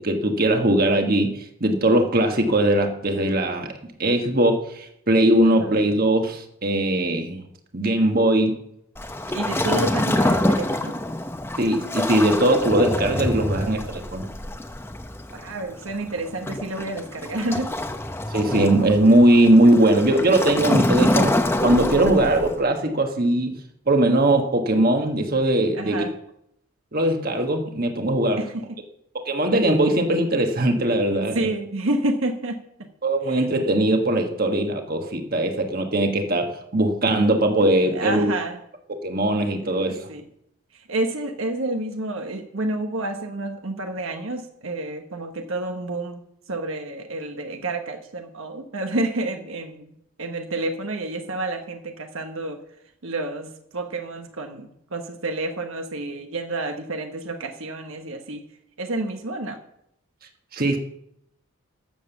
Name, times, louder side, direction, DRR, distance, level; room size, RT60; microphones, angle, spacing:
voice 1, 0.0-1.3 1.6-3.7 4.0-7.4 7.7-8.6 11.6-14.3 18.3-23.6 23.9-26.1 26.9-28.4 29.3-31.4 33.0-38.3 39.0-40.0 60.5-60.8, right 1 dB, 40° right, 4 dB, 1.4 m, -20 dB
Waves surf, 9.0-22.6, left 1 dB, 10° left, 0.8 m, -26 dB
voice 2, 9.3-11.0 13.4-13.8 15.3-17.7 22.1-22.2 25.7-26.1 28.4-28.5 31.3-32.6 33.3-33.5 37.8-38.6 39.9-40.2 40.7-46.2 46.5-52.6 53.0-58.4 58.8-59.6, right 2 dB, 70° right, 5 dB, 1.2 m, -29 dB
13.0 x 7.3 x 7.1 m, 0.76 s
head